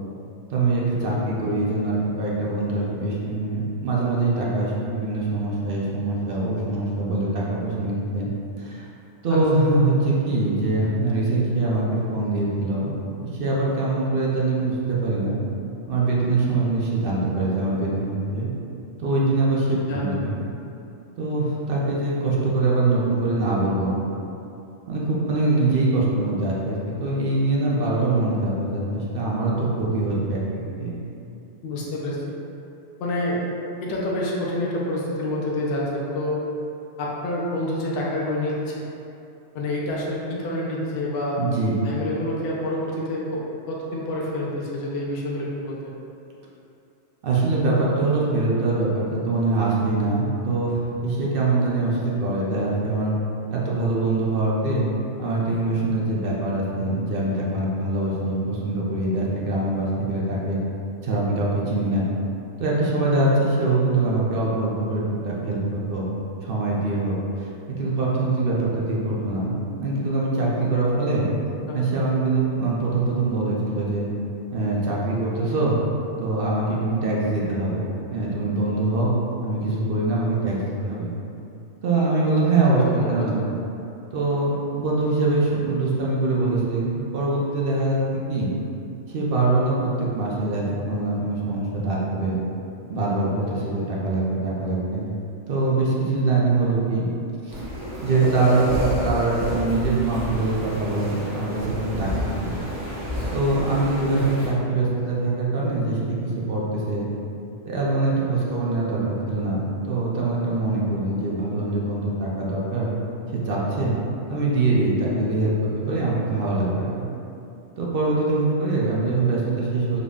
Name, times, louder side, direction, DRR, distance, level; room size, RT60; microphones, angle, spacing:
voice 1, 0.5-8.3 8.6-8.8 9.2-15.4 15.9-18.5 19.0-20.4 21.2-24.0 24.9-30.4 30.8-30.9 41.4-41.8 47.2-53.1 53.5-54.9 55.2-60.6 61.0-62.1 62.6-65.6 65.9-66.1 66.4-67.5 67.8-71.2 71.7-74.1 74.5-75.8 76.2-79.1 79.4-81.1 81.8-83.4 84.1-88.0 88.3-88.5 89.1-92.4 92.9-95.1 95.5-97.0 97.4-97.6 98.0-102.6 103.3-107.1 107.6-112.9 113.3-114.0 114.3-117.1 117.8-120.0, right 2 dB, 60° right, -5 dB, 0.7 m, -23 dB
voice 2, 31.6-32.4 33.0-33.4 33.8-36.4 37.0-38.9 39.5-41.4 41.8-43.4 43.7-45.9 59.3-59.4 71.4-71.8 82.7-83.5 85.1-85.2 98.5-98.6, left 1 dB, 60° left, -4 dB, 0.7 m, -28 dB
sound 1, 97.5-104.5, equal, 85° right, 1.4 m, -30 dB
3.8 x 2.1 x 3.5 m, 2.7 s
omnidirectional pair, 1.2 m